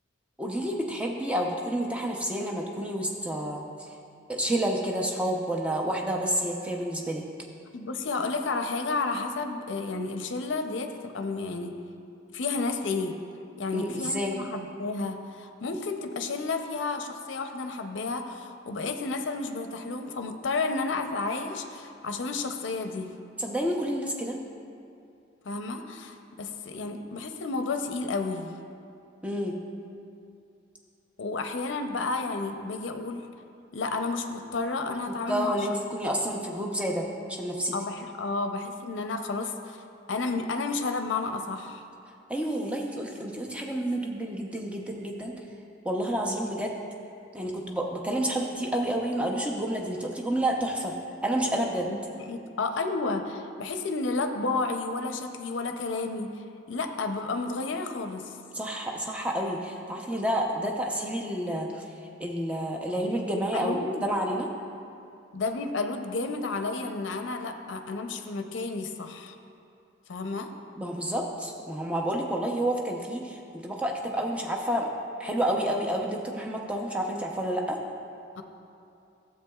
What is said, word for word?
قولي لي بتحبي أو بتكوني مرتاحة نفسيًا لمّا تكوني وسط شِلَل كده صحاب والّا واحدة بس هي كفاية بالنسبة لِك؟ بُصّي هاقول لِك على حاجة على حسب آآ يعني الشلة ديّة هتبقى م يعني فيها ناس إيه، يعني إمم، فيها ناس أنا إزاي؟ حاباها، ممكن تبقى شلة فيها شخصية واحدة أنا حاباها وبقية الناس أنا مش بارتاح لهم، فمضطرة إن أنا أتعايش عشان الشخصية دي، تصدقي إن كل الناس كده؟ فاهمة؟ بس يعني باحس الموضوع تقيل أوي، إمم، وأحيانًا بقى يعني باجي أقول لأ أنا مش مضطرة أنا أتعامل مع اللي أنتِ الشخص تكوني أصلًا في group زي ده عشان آه نفسيتِك. باح آه باحس إن أنا خلاص أنا م أنا مش أنا بمعنى أصح. أيوه والله أنتِ قُلتِ أنتِ قُلتِ حاجة مهمة جدًا، جدًا، جدًا، جدًا، والله العظيم بجد يعني كنت ب باكلم صحابي كتير أوي، أوي ما قالوش الجملة دي، أنتِ قُلتِ جملة تحفة، أنا مش أنا بجد. بقيت آه أيوه، باحس إن لا طباعي ولا شكلي ولا كلامي، لأ، بابقى متغيّرة خالص. صح، صح أوي، تعرفي إن ده ده تأثير ال ال العلم الجماعي أو أيوه، المجتمع علينا؟ ده بيبقى load جامد عليَّ إن أنا لأ، أنا مش في مكاني الصح، فاهمة؟ ما هو بالضبط، ما هو ما باقول لِك والله هو ف كان في كنت باقرأ كتاب أوي مش عارفة حلو أوي، أوي، أوي لدكتور محمد طه مش عارفة أنتِ عارفاه والّا لأ؟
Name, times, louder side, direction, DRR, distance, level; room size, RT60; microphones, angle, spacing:
voice 1, 0.4-3.6 4.3-7.2 13.7-14.4 23.4-24.4 29.2-29.6 35.3-37.8 42.3-45.3 45.8-46.7 47.3-50.9 51.2-51.9 58.5-61.8 62.2-64.5 70.8-74.9 75.2-77.8, right 1 dB, 5° right, 0 dB, 0.6 m, -29 dB
voice 2, 7.7-11.7 12.3-13.1 13.6-23.1 25.4-28.5 31.2-33.2 33.7-35.7 37.7-39.8 40.1-41.9 51.9-58.4 63.4-64.1 65.3-69.4 70.1-70.5 78.4-78.5, left 3 dB, 70° left, 6 dB, 0.5 m, -31 dB
12.5 x 7.6 x 2.3 m, 2.6 s
head